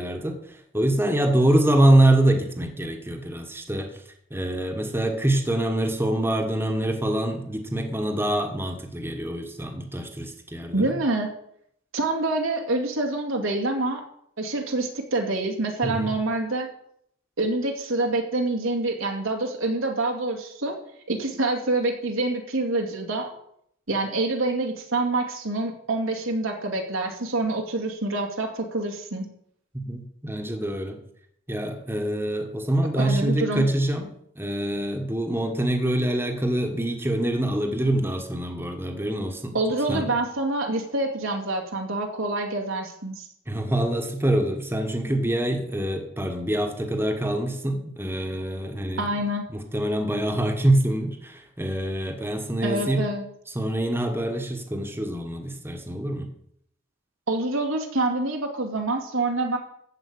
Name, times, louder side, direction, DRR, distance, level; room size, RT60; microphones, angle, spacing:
voice 1, 0.0-3.9 4.3-11.0 15.8-16.1 29.7-31.0 31.5-34.1 34.3-39.6 39.9-40.1 43.5-49.1 49.5-53.1 53.5-56.3, right 1 dB, 10° right, 3 dB, 1.5 m, -25 dB
voice 2, 10.7-11.3 11.9-14.0 14.4-16.7 17.4-20.8 21.1-23.3 23.9-29.3 33.0-33.7 39.5-43.3 49.0-49.4 52.6-53.2 57.3-59.6, right 2 dB, 85° right, 2 dB, 2.6 m, -26 dB
14.5 x 5.2 x 8.7 m, 0.71 s
head